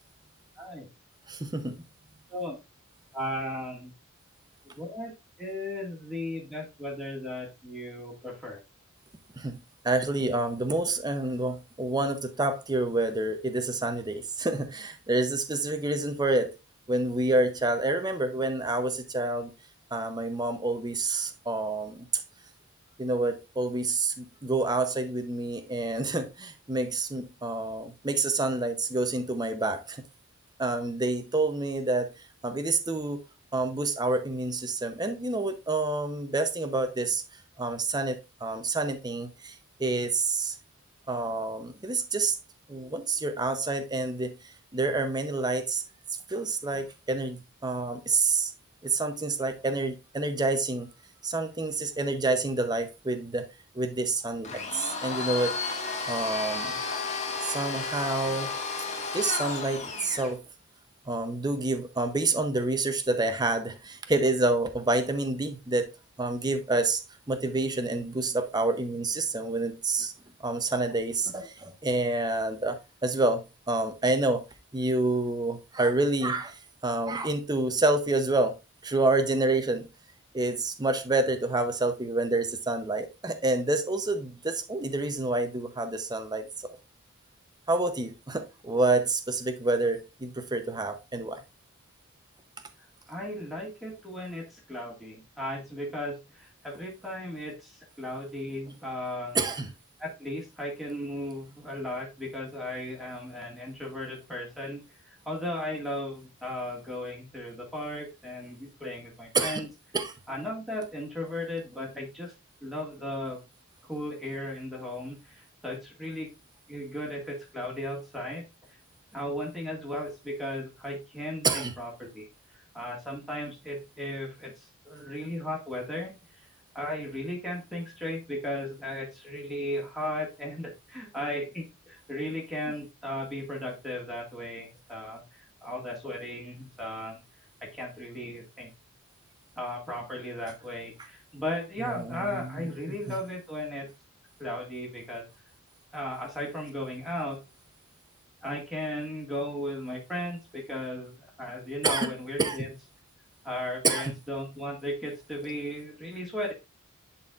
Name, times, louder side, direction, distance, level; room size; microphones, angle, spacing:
voice 1, 0.6-0.9 2.3-2.6 3.1-3.9 4.8-5.1 5.4-8.6 93.1-99.4 100.0-109.7 110.3-112.3 112.6-113.4 113.9-116.3 116.7-118.4 119.1-122.3 122.7-126.1 126.7-137.2 137.7-138.7 139.6-143.9 144.4-145.2 145.9-147.4 148.4-152.7 153.4-156.5, left 1 dB, ahead, 1.9 m, -36 dB
voice 2, 1.3-1.8 9.4-9.6 9.8-16.5 16.9-19.5 19.9-22.2 23.0-30.0 30.6-32.1 32.4-33.2 33.5-37.2 37.6-39.5 39.8-40.6 41.1-42.3 42.7-44.3 44.7-45.8 46.3-48.5 48.8-50.9 51.2-53.5 53.7-55.5 56.1-56.7 57.4-58.5 59.1-60.4 61.1-65.9 66.2-70.1 70.4-74.4 74.7-78.6 78.8-79.9 80.3-86.5 87.7-91.4 99.3-99.7 109.3-109.6 109.9-110.1 121.4-121.7 141.8-142.6 143.1-143.2 151.8-152.1 152.4-152.6 153.8-154.1, right 2 dB, 20° right, 0.7 m, -28 dB
Domestic sounds home sounds, 54.4-60.3, left 4 dB, 30° left, 1.2 m, -33 dB
11.0 x 4.2 x 2.5 m
head